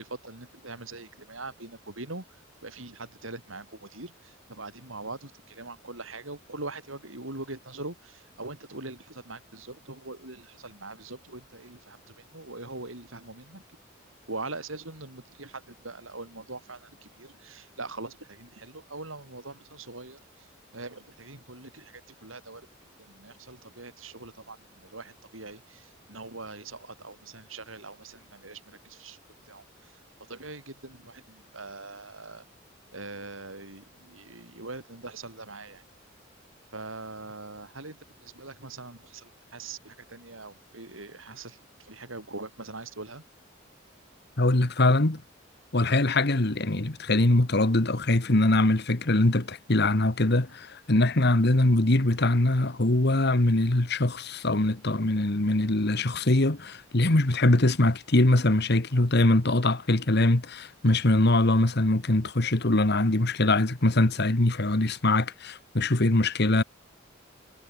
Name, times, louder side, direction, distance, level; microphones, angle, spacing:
voice 1, 0.0-13.6 14.3-22.7 23.0-29.2 29.5-29.9 30.3-32.5 32.9-35.8 36.7-43.2, right 3 dB, 85° right, 7.2 m, -42 dB
voice 2, 44.4-45.2 45.7-66.6, left 2 dB, 55° left, 1.6 m, -23 dB
head